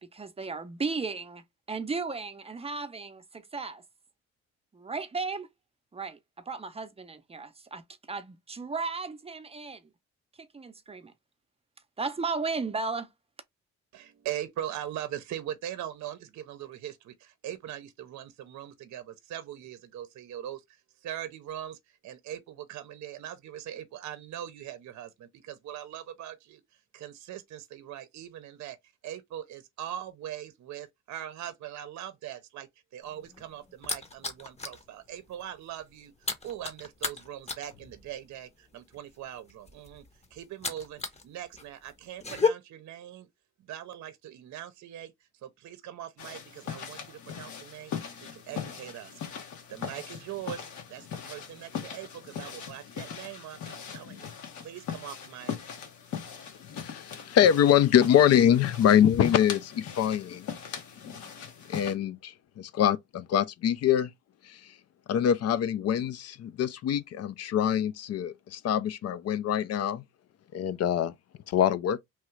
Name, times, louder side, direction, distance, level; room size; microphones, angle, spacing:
voice 1, 0.0-3.8 4.7-5.5 5.9-9.8 10.4-11.1 12.0-13.1, right 4 dB, 20° right, 0.6 m, -35 dB
voice 2, 13.9-26.6 26.9-28.8 29.0-36.1 36.4-40.0 40.3-43.3 43.7-45.1 45.4-47.9 48.2-49.2 49.7-54.3 54.6-55.6, right 11 dB, 65° right, 0.6 m, -41 dB
sound 1, 33.0-34.8 35.2-35.4 35.7-41.2 41.5-42.5, left 4 dB, 20° left, 0.8 m, -33 dB
sound 2, 46.2-61.9, left 7 dB, 75° left, 1.2 m, -40 dB
voice 3, 56.8-60.5 61.7-64.1 65.1-70.0 70.5-71.1 71.5-72.0, left 9 dB, 55° left, 0.4 m, -24 dB
3.0 x 2.3 x 3.1 m
cardioid pair, 90°, 30 cm